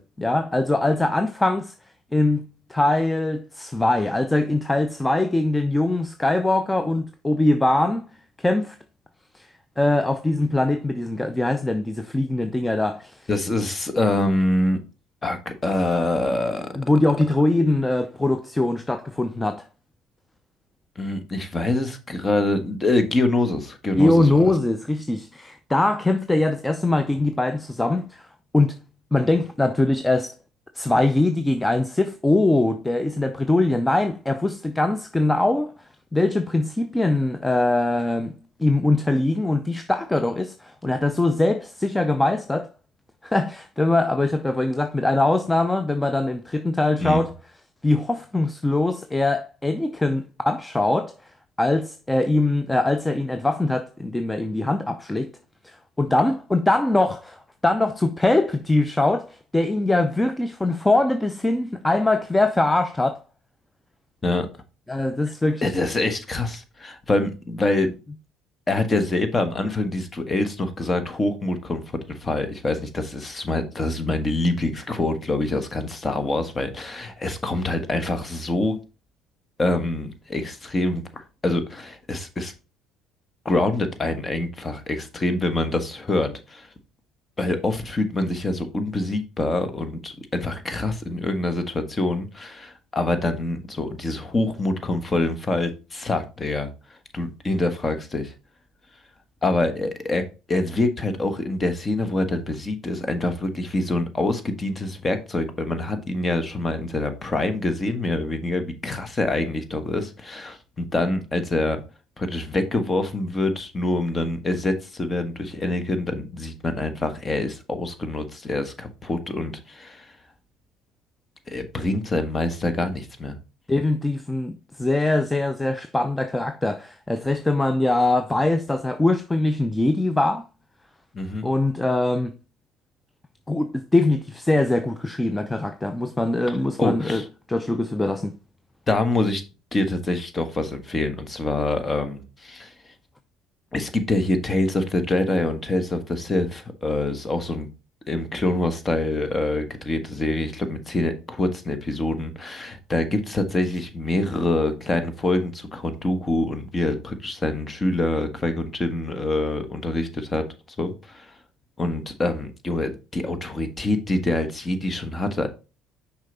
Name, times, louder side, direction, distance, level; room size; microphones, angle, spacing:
voice 1, 0.0-1.7 2.1-8.1 8.4-8.8 9.3-9.5 9.8-13.3 16.7-19.7 24.0-28.3 28.5-28.8 29.1-30.3 30.7-35.7 36.1-42.7 43.2-47.3 47.8-51.1 51.6-55.3 55.6-63.2 64.9-65.7 123.7-130.4 131.4-132.3 133.5-137.2 137.5-138.4, left 2 dB, 15° left, 0.6 m, -22 dB
voice 2, 13.3-14.8 15.2-16.7 20.9-24.5 47.0-47.2 64.2-64.5 65.6-67.9 68.7-78.8 79.6-82.5 83.4-86.7 87.4-96.7 97.1-98.3 99.4-111.8 112.2-120.1 121.5-123.4 131.1-131.5 136.8-137.3 138.9-139.4 139.7-142.7 143.7-147.7 148.1-160.4 160.8-161.2 161.8-165.5, left 2 dB, 30° left, 1.4 m, -25 dB
6.3 x 4.9 x 4.1 m
hypercardioid pair, 65°, 0 cm